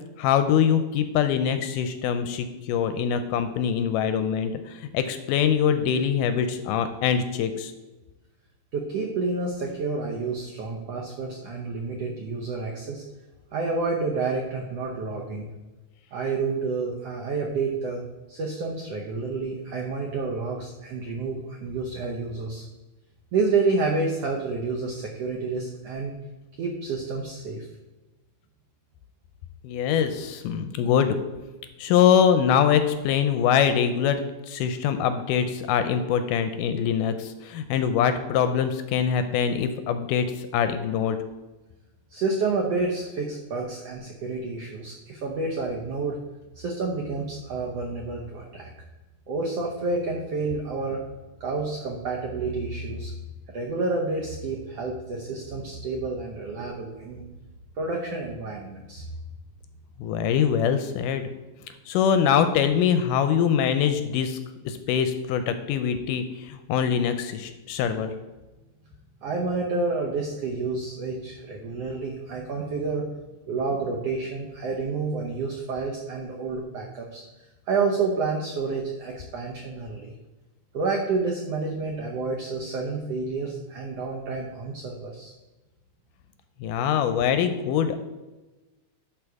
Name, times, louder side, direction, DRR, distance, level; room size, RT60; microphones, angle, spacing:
voice 1, 0.2-7.7 29.6-31.1 31.8-34.2 34.5-41.2 60.0-61.3 61.9-64.4 64.7-68.1 86.6-88.0, left 8 dB, 80° left, 9 dB, 2.0 m, -23 dB
voice 2, 8.7-13.0 13.5-15.5 16.1-18.0 18.3-22.7 23.3-26.2 26.6-27.7 42.1-46.2 46.5-48.7 49.3-51.0 51.4-53.1 53.5-57.3 57.8-59.1 69.2-73.1 73.5-77.2 77.7-80.1 80.7-85.3, right 3 dB, 80° right, 0 dB, 1.4 m, -29 dB
11.0 x 4.0 x 4.6 m, 1.1 s
omnidirectional pair, 4.0 m